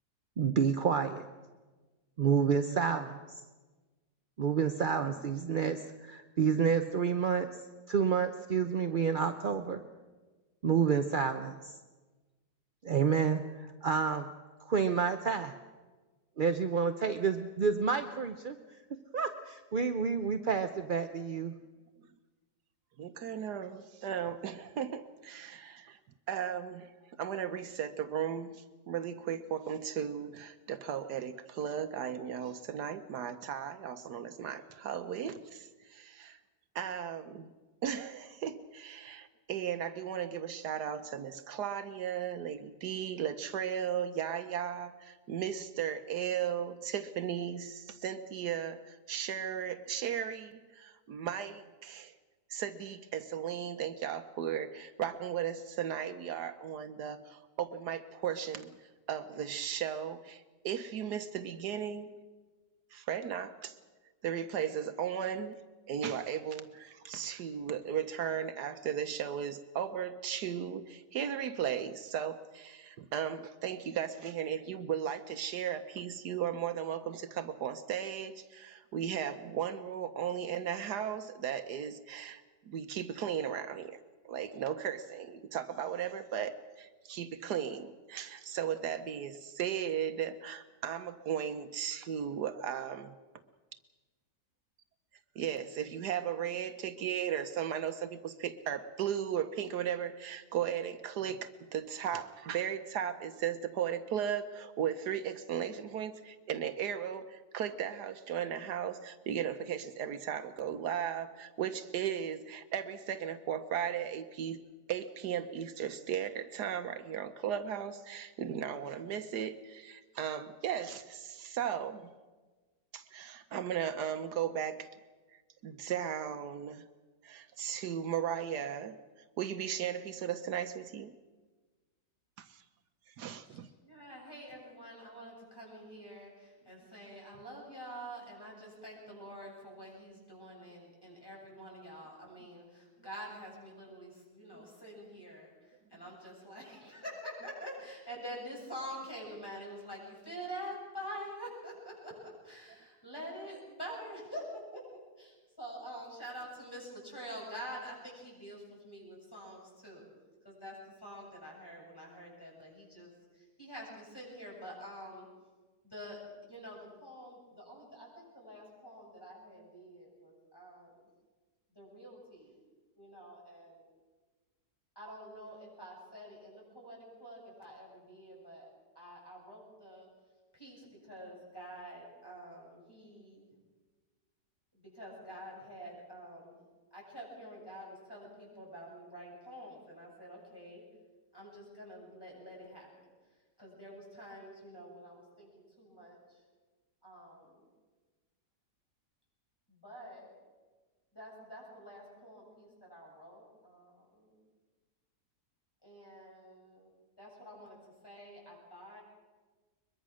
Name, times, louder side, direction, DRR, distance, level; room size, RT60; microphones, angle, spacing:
voice 1, 0.4-1.2 2.2-3.4 4.4-7.5 7.9-9.8 10.6-11.8 12.8-14.3 14.6-15.5 16.4-18.6 19.1-21.5, right 6 dB, 50° right, 8 dB, 0.6 m, -29 dB
voice 2, 23.0-26.0 26.3-26.9 27.2-36.4 36.7-37.5 37.8-52.1 52.5-58.8 59.1-62.1 62.9-63.8 64.2-65.6 65.9-82.4 82.7-84.0 84.2-93.1 95.3-114.6 114.9-122.1 122.9-124.9 125.6-126.8 127.2-129.0 129.4-131.1 132.4-132.6 133.2-133.7, right 9 dB, 80° right, 10 dB, 1.4 m, -36 dB
voice 3, 133.5-160.1 160.4-165.3 165.8-171.0 171.7-172.6 173.0-173.9 175.0-178.7 178.9-180.1 180.5-183.5 184.7-186.6 186.9-190.8 191.3-192.9 193.6-195.5 195.8-196.4 197.0-197.6 199.7-200.3 201.1-204.4 205.8-206.9 207.2-209.0, equal, 15° left, -3 dB, 7.7 m, -47 dB
22.5 x 22.0 x 6.3 m, 1.3 s
omnidirectional pair, 1.7 m